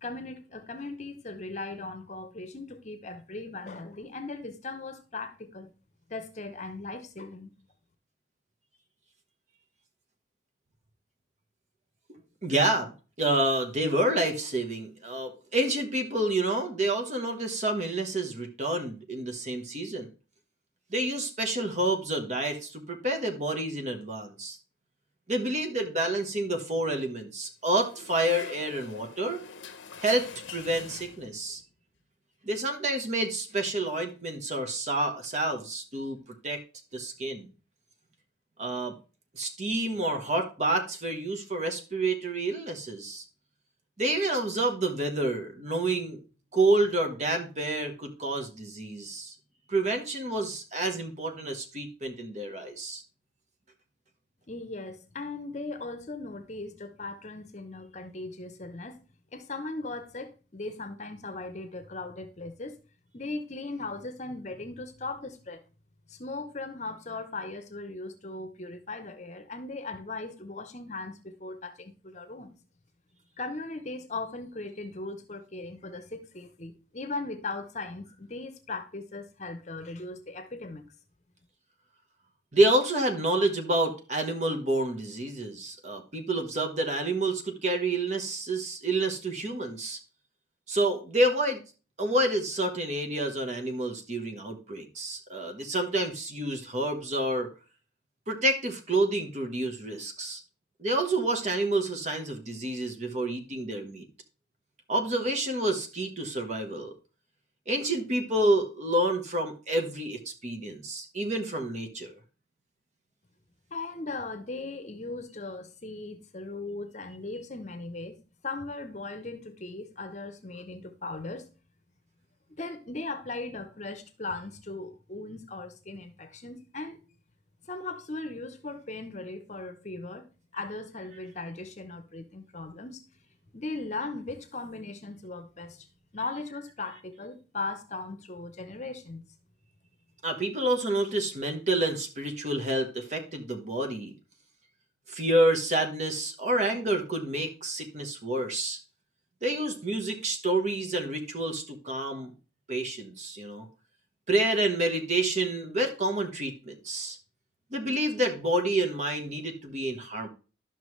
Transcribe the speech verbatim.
Communi- uh, communities relied on cooperation to keep everyone healthy, and their wisdom was practical, tested, and life saving. Yeah, uh, they were life saving. Uh, ancient people, you know, they also noticed some illnesses returned in the same season. They used special herbs or diets to prepare their bodies in advance. They believed that balancing the four elements earth, fire, air, and water helped prevent sickness. They sometimes made special ointments or sa- salves to protect the skin. Uh, Steam or hot baths were used for respiratory illnesses. They even observed the weather, knowing cold or damp air could cause disease. Prevention was as important as treatment in their eyes. Yes, and they also noticed uh, patterns in uh, contagious illness. If someone got sick, they sometimes avoided uh, crowded places. They cleaned houses and bedding to stop the spread. Smoke from hubs or fires were used to purify the air, and they advised washing hands before touching food or rooms. Communities often created rules for caring for the sick safely. Even without science, these practices helped uh, reduce the epidemics. They also had knowledge about animal borne diseases. Uh, people observed that animals could carry illnesses, illness to humans. So they avoid, avoided certain areas on animals during outbreaks. Uh, they sometimes used herbs or protective clothing to reduce risks. They also watched animals for signs of diseases before eating their meat. Observation was key to survival. Ancient people learned from every experience, even from nature. And uh, they used uh, seeds, roots, and leaves in many ways. Some were boiled into teas, others made into powders. Then they applied uh, crushed plants to wounds or skin infections. And some herbs were used for pain relief or fever, others helped with digestion or breathing problems. They learned which combinations work best. Knowledge was practical, passed down through generations. Uh, people also noticed mental and spiritual health affected the body. Fear, sadness, or anger could make sickness worse. They used music, stories, and rituals to calm patients, you know. Prayer and meditation were common treatments. They believed that body and mind needed to be in harm.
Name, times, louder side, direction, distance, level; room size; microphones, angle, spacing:
voice 1, 0.0-5.7 6.1-7.5 54.5-59.0 59.3-62.8 63.1-65.6 66.1-72.5 73.4-80.9 113.7-118.2 118.4-121.5 122.6-127.0 127.6-130.2 130.5-133.0 133.5-135.9 136.1-139.2, left 3 dB, 40° left, 0.8 m, -38 dB
voice 2, 12.4-12.9 13.2-20.1 20.9-24.6 25.3-29.4 30.0-31.6 32.4-36.2 36.4-36.6 36.9-37.5 38.6-38.9 39.3-43.2 44.0-46.2 46.5-49.3 49.7-53.0 82.5-90.0 90.7-91.6 92.0-97.5 98.3-100.4 100.8-104.1 104.9-106.9 107.7-112.1 140.2-144.1 145.1-148.8 149.4-152.3 152.7-153.7 154.3-157.2 157.7-160.3, right 1 dB, 40° right, 1.2 m, -28 dB
sound 1, 27.7-31.6, left 5 dB, 90° left, 0.8 m, -43 dB
11.5 x 6.0 x 3.2 m
head